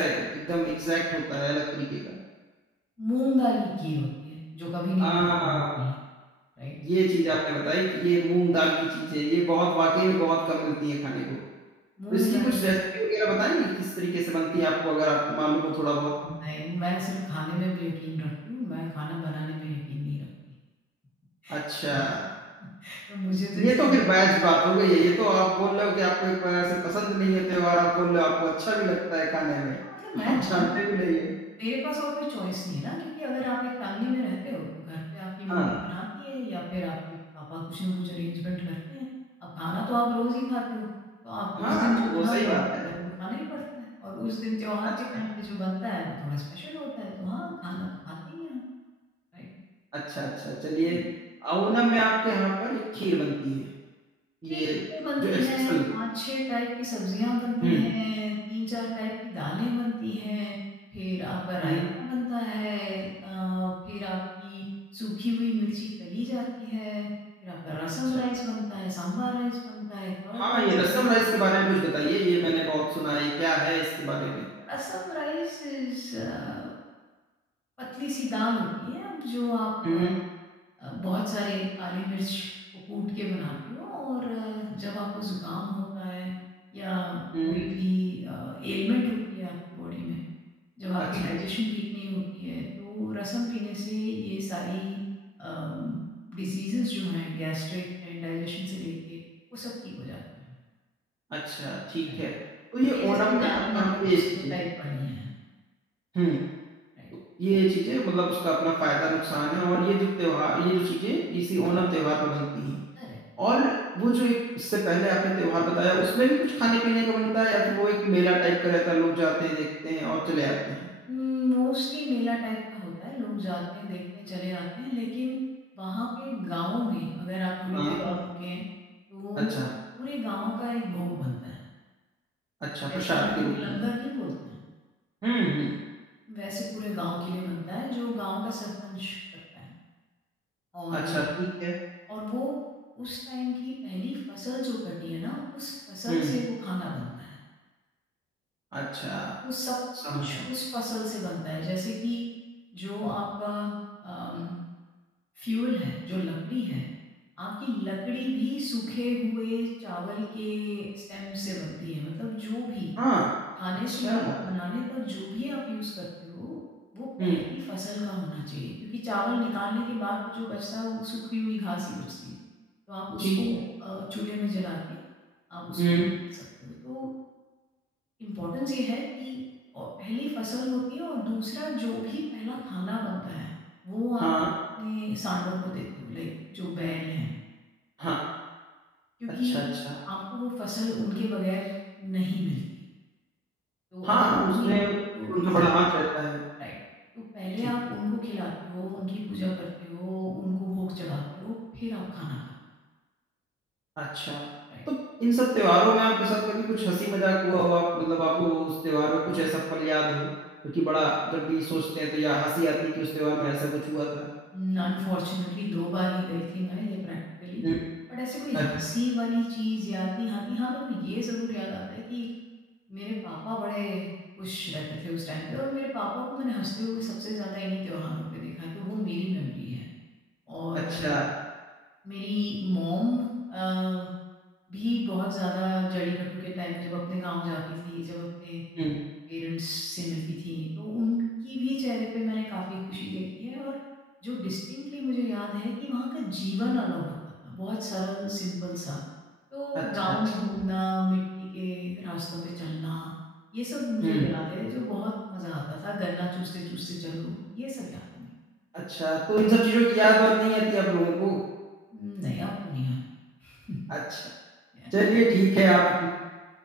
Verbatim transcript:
एकदम एग्ज़ैक्ट होता है अलग तरीके का। मूँग दाल की खीर होती है, जो कभी नहीं बनती घर हाँ, पे, राइट? ये चीज़ आपने बताई कि ये मूँग दाल की चीज़ है, ये बहुत वाक़ई में बहुत कम मिलती है खाने को। तो मूँग इसकी दाल कुछ रेसिपी वग़ैरह बताएँगे किस तरीके से बनती है आपको अगर आपको मालूम हो थोड़ा बहुत? नहीं, मैं सिर्फ़ खाने में भी यकीन रखती हूँ, मैं खाना बनाने में यकीन नहीं रखती। अच्छा, तो मुझे तो ये तो इसलिए फिर बैच बात हो गई है, ये तो आप बोल रहे हो कि आपको एक प्रकार से पसंद नहीं है त्योहार, आप बोल रहे हो आपको अच्छा भी लगता है खाने में। हाँ, मतलब मैं आप जानते भी नहीं है। मेरे पास और कोई चॉइस नहीं है ना, क्योंकि अगर आप एक फैमिली में रहते हो तो घर पे आपकी मम्मी हाँ, बनाती है या फिर आपके पापा कुछ ना कुछ अरेंजमेंट करते हैं। अब खाना तो आप रोज़ ही खाते हो, तो आपको उस दिन जो हाँ, वो बना सही हुआ बात होता है। है वो तो खाना ही पड़ता है, और उस दिन त्योहार के अच्छा, टाइम पे जो बनता है वो थोड़ा स्पेशल होता है, तो हाँ, खाना तो खाते ही हैं हम, राइट। अच्छा, अच्छा, चलिए अ, ओणम में आपके यहाँ पर एक खीर बनती है, ये खीर जो बनती है, स्पेशल पाँच छह टाइप की सब्जियाँ बनती हुँ, हैं, तीन चार टाइप की दालें बनती हैं, फिर आपका हुँ, रायता बनता है, अ, फिर आपकी सूखी हुई मिर्ची तली जाती है, फिर आपका रसम अच्छा। राइस बनता है, सांभर राइस बनता है, कर्ड हाँ, ये राइस रसम बनता है। राइस के बारे में कुछ बताइए, ये मैंने बहुत सुना है, ये क्या है इसके बारे में? रसम राइस इज़ अ, पतली-सी दाल होती है, अब जो आप हुँ, अ, बहुत सारे काली मिर्च को कूट के बनाते हो, और अ, जब आपको ज़ुकाम होता है या हुँ, कोई भी अ, एलिमेंट होती है आपकी बॉडी में, जब आपकी अच्छा, डाइजेशन ठीक नहीं होती है, तो रसम पीने से ये सारी अम, डिसीज़ेज़ जो हैं गैस्ट्रिक, इंडाइजेशन से लेके, वो सब ठीक हो जाते हैं। अच्छा, ठीक राइट। है। तो ये ये जैसे ओणम में मैंने आपके यहाँ पर आपको ये चीज़ें बताई पड़ी हैं। हुँ, राइट। तो ये चीज़ें मतलब उसका अपना फ़ायदा नुकसान है और ये जो त्योहार ये जो चीज़ें इसी ओणम त्योहार पे बनती हैं। करेक्ट। और वो जो एक इससे पहले आपने त्योहार बताया उसमें भी कुछ खाने-पीने का बनता है या फिर वो एक मेला टाइप का रहता है, लोग जाते हैं, देखते हैं और चले आते हैं? मोस्टली मेला टाइप का होता है, लोग जाते हैं, देखते हैं, चले आते हैं, लेकिन वहाँ पे गाँव में अगर आप थोड़ी देर हाँ, और रुकें, तो अच्छा, पूरे गाँव का एक भोग बनता है। अच्छा जैसे प्रसाद हम के लोग रूप में। लंगर नहीं बोलते हैं, हुँ, हुँ, वैसे पूरे गाँव के लिए बनता है, जो गाँव का सरपंच करता है। और अच्छा ठीक है। और वो उस टाइम की पहली फसल जो कटी है ना, उस फसल हुँ, से वो खाना बनता है। अच्छा, तो सब कुछ समझा। उस फसल से बनता है, जैसे कि जो आपका अम, फ्यूल है, जो लकड़ी है, आपकी लकड़ी भी सूखे हुए चावल के स्टेम से बनती है। मतलब जो भी हाँ, खाने से क्या लेके बात है! बनाने तक जो भी आप यूज़ करते हो, वो हुँ, पहली फसल का होना चाहिए, क्योंकि चावल निकालने के बाद तो जो बचता है वो सूखी हुई घास ही बचती है। तो आप ठीक उसको है। अ, चूल्हे में जला के आप उसको यूज़ हुँ, कर सकते हो। तो इम्पोर्टेंस ये है कि अ, पहली फसल होती है, और दूसरा जो भी पहला खाना बनता है, वो आप हाँ, अपने सांडों को देते हो, लाइक जो बैल हैं। हाँ, क्योंकि अच्छा, अच्छा। आपको वो फसल उनके बगैर नहीं मिलती। तो अगर हाँ, उन्हीं उसमें तो उनका बड़ा एग्ज़ैक्टली, हाथ रहता है। राइट। तो पहले ठीक आप है। उनको खिलाते हो, उनकी पूजा करते हो, उनको भोग चढ़ाते हो, फिर आप खाना खाते हो, अच्छा, राइट। तो इन सब त्योहारों में आपके साथ कभी कुछ हँसी-मज़ाक हुआ हो आप मतलब आपको उस त्योहार में कुछ ऐसा पल याद हो, जो कि बड़ा जब भी सोचते हैं तो या हँसी आती है कि उस त्योहार में ऐसा कुछ हुआ था? उम, अनफॉर्च्युनेटली दो बार ही गई थी मैं ये प्रैक्टिकली, हुँ, बट ऐसे कोई अच्छा, हँसी वाली चीज़ याद नहीं आती। हाँ, मेरे को ये ज़रूर याद आता है कि मेरे पापा बड़े खुश रहते थे उस टाइम पे, और मेरे पापा को मैंने हँसते हुए सबसे ज़्यादा इन्हीं त्योहारों पे देखा है, तो वो मेरी मेमोरी है। और अच्छा, मेरी मॉम अ, भी बहुत ज़्यादा जल्लीकट्टू के टाइम जब अपने गाँव जाती थी, जब अपने हुँ, पेरेंट्स से मिलती थी, तो उनकी भी चेहरे पे मैंने काफ़ी खुशी देखी है। और जो डिस्टिंक्टली मुझे याद है कि वहाँ का जीवन अलग होता था, बहुत सरल, सिंपल सा। तो अच्छा, गाँव में अच्छा, घूमना, मिट्टी के रास्तों पे चलना, ये सब मुझे हुँ, याद है, जो बहुत मज़ा आता था। गन्ना चूसते-चूसते चलो, ये सब याद है मेरे अच्छा, तो इन सब चीज़ों की याद वाद नहीं आती आप लोगों को? को। नहीं, अब तो नहीं आती। अच्छा, या चलिए ठीक है आप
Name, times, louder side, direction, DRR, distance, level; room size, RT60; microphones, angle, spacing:
voice 1, 0.0-2.2 5.0-5.8 6.8-11.4 12.1-16.1 21.5-22.2 23.6-29.8 30.2-31.3 35.5-35.7 41.6-42.8 49.9-51.0 51.4-53.7 54.4-54.8 55.2-55.9 57.6-57.8 61.6-61.9 70.3-74.4 79.8-80.1 87.3-87.6 91.0-91.3 101.3-102.3 102.7-104.5 106.1-106.4 107.4-112.8 113.4-120.9 127.7-127.9 129.5-129.7 132.6-133.8 135.2-135.8 140.9-141.7 146.1-146.3 148.7-149.4 150.0-150.5 163.0-163.3 163.9-164.4 167.2-167.4 173.2-173.6 175.8-176.1 184.2-184.5 188.0-188.2 189.4-189.9 194.0-194.9 195.3-196.4 204.0-204.5 204.9-210.3 210.7-214.3 217.6-217.8 218.5-218.6 230.9-231.3 238.8-239.0 249.7-250.1 254.0-254.3 258.7-261.4 263.9-264.2 264.9-266.1, right 2 dB, 20° right, -6 dB, 0.4 m, -25 dB
voice 2, 3.0-6.0 6.6-6.8 12.0-12.5 16.2-20.3 21.4-22.0 22.6-24.0 29.8-30.7 31.6-39.1 39.4-40.9 41.2-48.6 49.3-49.5 50.8-51.1 54.5-54.6 54.9-60.6 60.9-64.7 64.9-67.1 67.4-71.3 74.7-76.7 77.8-80.2 80.8-82.5 82.9-86.3 86.7-90.2 90.8-95.0 95.4-99.2 99.5-100.4 102.0-102.2 102.9-105.3 107.0-107.1 112.9-113.2 121.1-125.4 125.7-128.6 129.1-129.5 130.0-131.6 132.9-134.6 136.3-139.2 139.5-139.7 140.7-141.3 142.1-142.5 143.0-147.4 149.4-149.8 150.1-152.3 152.7-153.8 154.0-154.6 155.4-156.8 157.4-162.9 163.6-166.6 166.9-172.4 172.9-175.0 175.5-176.0 176.6-177.1 178.2-179.4 179.7-183.5 183.8-184.3 184.8-187.3 189.2-189.6 190.0-192.8 193.9-194.8 195.1-195.7 196.6-196.7 197.1-202.4 204.7-204.8 214.5-217.6 218.1-222.3 222.9-224.1 224.4-229.9 230.5-231.2 232.0-234.1 234.7-238.6 239.3-243.8 244.2-247.1 247.4-249.0 249.5-253.1 253.5-258.3 261.9-263.0 263.4-263.8 264.7-264.9, left 1 dB, 5° left, -8 dB, 1.1 m, -32 dB
3.7 x 2.8 x 2.6 m, 1.2 s
cardioid pair, 160°, 21 cm